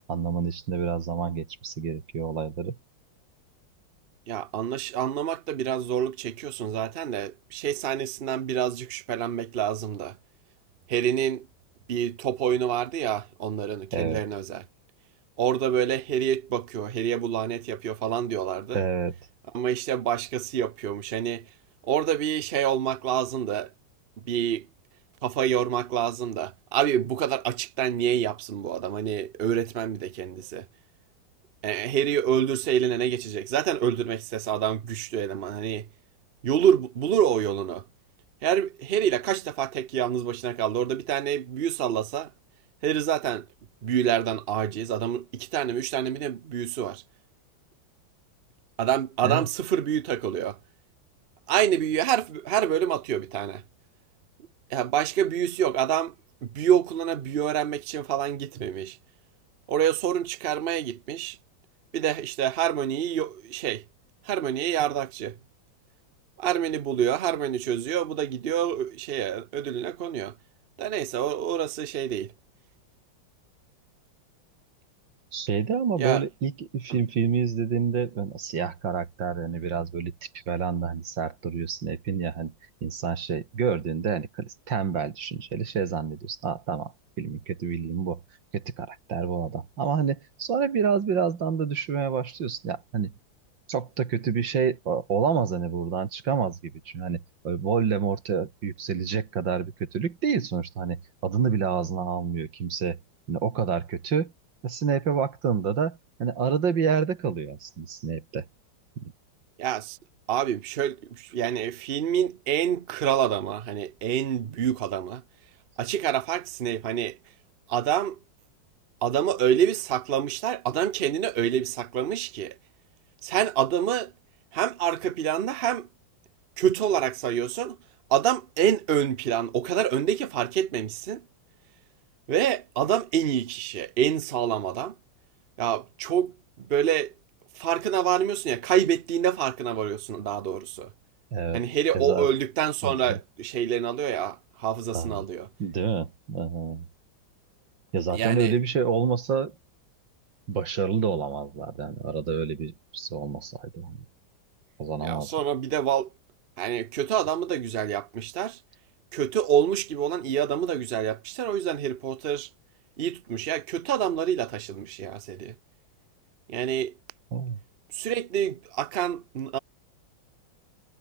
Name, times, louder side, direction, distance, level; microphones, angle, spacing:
voice 1, 0.1-2.8 13.9-14.2 18.7-19.1 49.2-49.5 75.3-82.5 82.8-86.9 87.2-88.2 88.5-93.1 93.7-103.0 103.3-104.3 104.6-108.5 109.0-109.1 141.3-141.6 141.9-142.3 142.8-143.2 144.9-145.2 145.6-146.9 147.9-149.5 150.5-154.0 154.8-155.3 167.3-167.6, right 6 dB, 65° right, 2.7 m, -28 dB
voice 2, 4.3-10.2 10.9-11.5 11.9-14.6 15.4-18.8 19.5-21.5 21.8-23.7 24.2-24.7 25.2-30.7 31.6-35.9 36.4-37.8 38.4-42.3 42.8-43.5 43.8-47.0 48.8-50.6 51.5-53.6 54.7-56.1 56.4-59.0 59.7-61.4 61.9-63.8 64.2-65.4 66.4-70.3 70.8-72.3 76.0-76.2 76.9-77.0 109.6-110.0 110.3-115.2 115.8-117.2 117.7-118.2 119.0-122.6 123.2-124.1 124.5-125.9 126.6-127.8 128.1-131.3 132.3-134.9 135.6-137.1 137.5-140.9 141.5-145.5 148.1-148.5 155.0-156.1 156.6-158.6 159.1-162.5 163.0-165.5 166.5-166.9 167.9-169.6, right 10 dB, 90° right, 0.5 m, -27 dB
omnidirectional pair, 2.2 m